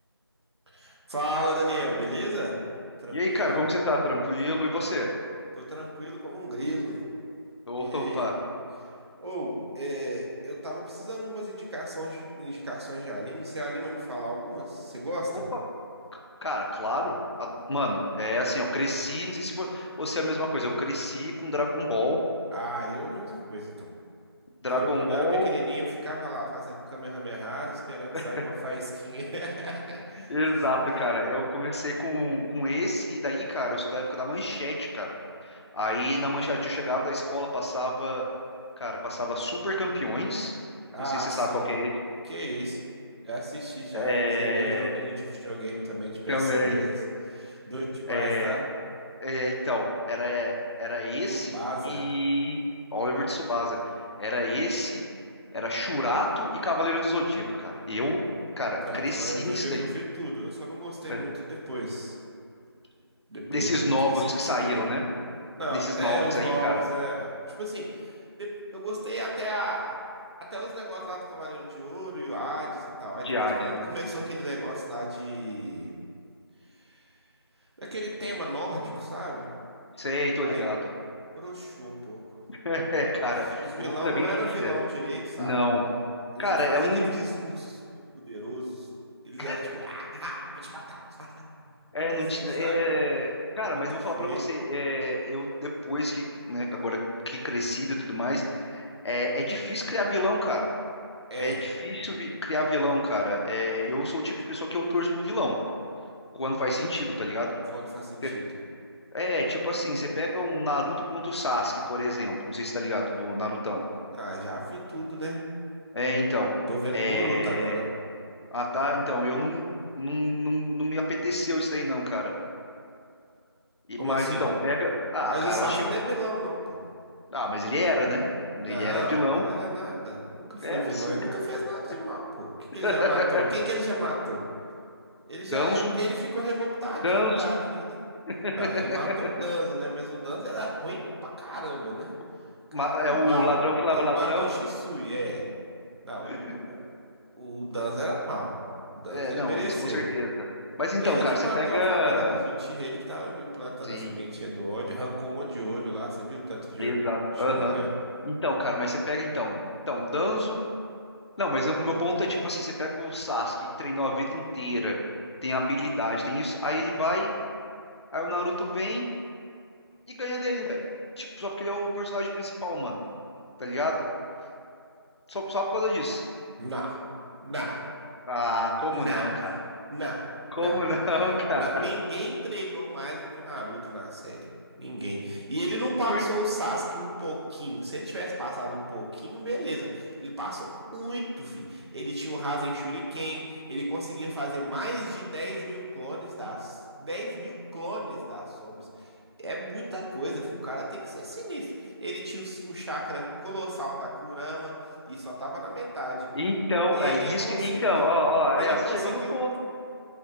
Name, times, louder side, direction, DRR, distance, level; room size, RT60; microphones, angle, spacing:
voice 1, 0.7-2.6 3.0-3.6 5.5-7.0 7.8-8.3 9.2-15.4 22.5-23.9 24.7-30.3 40.9-41.7 42.2-42.8 43.2-46.9 47.2-48.6 51.3-52.0 58.7-62.2 63.3-64.8 65.6-69.9 70.5-75.9 76.9-77.0 77.8-79.5 80.4-80.7 81.3-82.2 83.6-85.7 86.3-87.8 88.1-88.9 89.2-91.5 92.1-92.8 93.6-94.4 101.3-101.6 107.7-108.5 114.1-115.4 116.7-117.8 124.0-124.4 125.3-126.8 128.6-134.4 135.3-138.0 138.5-141.1 141.4-142.1 142.7-143.6 143.9-145.4 146.0-146.8 147.4-148.5 148.9-150.1 151.0-157.0 157.3-157.9 176.6-177.0 177.4-177.8 178.9-180.3 180.6-180.8 181.5-184.4 184.8-199.1 199.4-204.7 205.1-206.3 206.9-207.8 208.5-209.4, right 1 dB, 80° right, -3 dB, 0.6 m, -33 dB
voice 2, 3.1-5.1 7.7-8.3 15.3-15.4 16.4-22.2 24.6-25.5 28.1-28.3 30.2-35.1 35.5-38.3 38.8-40.5 41.0-42.0 43.9-45.0 46.3-46.8 48.1-48.5 49.2-52.6 52.9-53.8 54.2-55.0 55.5-58.2 58.6-59.8 61.0-61.2 63.5-65.0 65.7-66.7 72.6-72.7 73.2-73.9 80.0-80.8 82.5-84.7 85.4-85.8 86.4-87.1 89.4-89.6 91.9-97.0 97.3-100.7 101.4-105.6 106.3-107.5 108.2-108.3 109.1-113.8 115.9-116.5 116.9-117.8 118.5-119.6 120.0-122.3 123.9-125.9 127.3-128.2 128.5-129.4 130.6-131.3 132.8-133.5 135.5-135.9 137.0-137.5 138.3-139.1 142.7-144.5 146.2-146.6 149.1-150.3 150.8-152.4 153.8-154.2 156.8-157.7 158.2-159.6 159.9-160.6 161.4-165.0 165.4-167.3 168.1-169.1 170.1-170.8 171.2-173.0 173.6-174.1 175.3-176.2 178.3-179.5 180.5-181.9 186.1-186.2 206.3-209.6, left 1 dB, 85° left, 0 dB, 0.4 m, -28 dB
2.4 x 2.1 x 2.6 m, 2.3 s
figure-of-eight pair, 175°, 14 cm